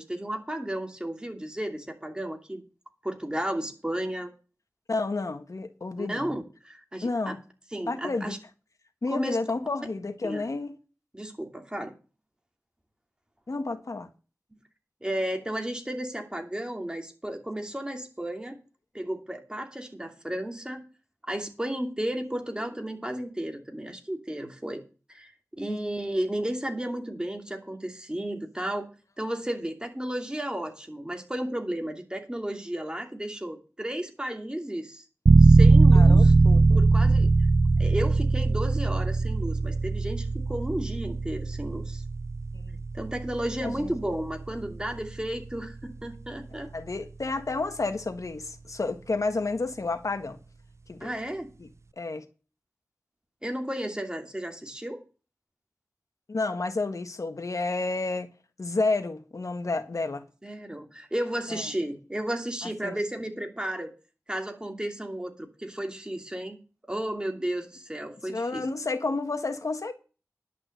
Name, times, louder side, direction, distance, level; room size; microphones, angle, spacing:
voice 1, 0.0-2.6 3.0-4.3 6.0-7.4 7.7-8.4 9.1-9.4 10.2-10.5 11.1-11.9 15.0-18.6 18.9-20.8 21.3-24.8 25.1-28.9 29.2-35.0 35.4-36.3 36.7-37.3 37.8-42.0 42.9-46.7 51.0-51.5 53.4-55.0 60.4-63.9 64.3-66.6 66.9-68.7, right 1 dB, 15° right, 2.8 m, -33 dB
voice 2, 4.9-6.3 7.0-7.4 7.9-8.3 9.0-10.7 13.5-14.1 25.7-25.8 35.9-36.8 43.6-43.9 46.7-50.4 50.9-51.1 51.6-51.7 52.0-52.2 56.3-58.3 58.6-60.2 61.5-61.6 62.8-62.9 68.2-69.9, left 3 dB, 70° left, 1.6 m, -30 dB
sound 1, 35.3-45.8, right 3 dB, 55° right, 0.5 m, -21 dB
11.0 x 5.9 x 7.9 m
wide cardioid pair, 65°, 6 cm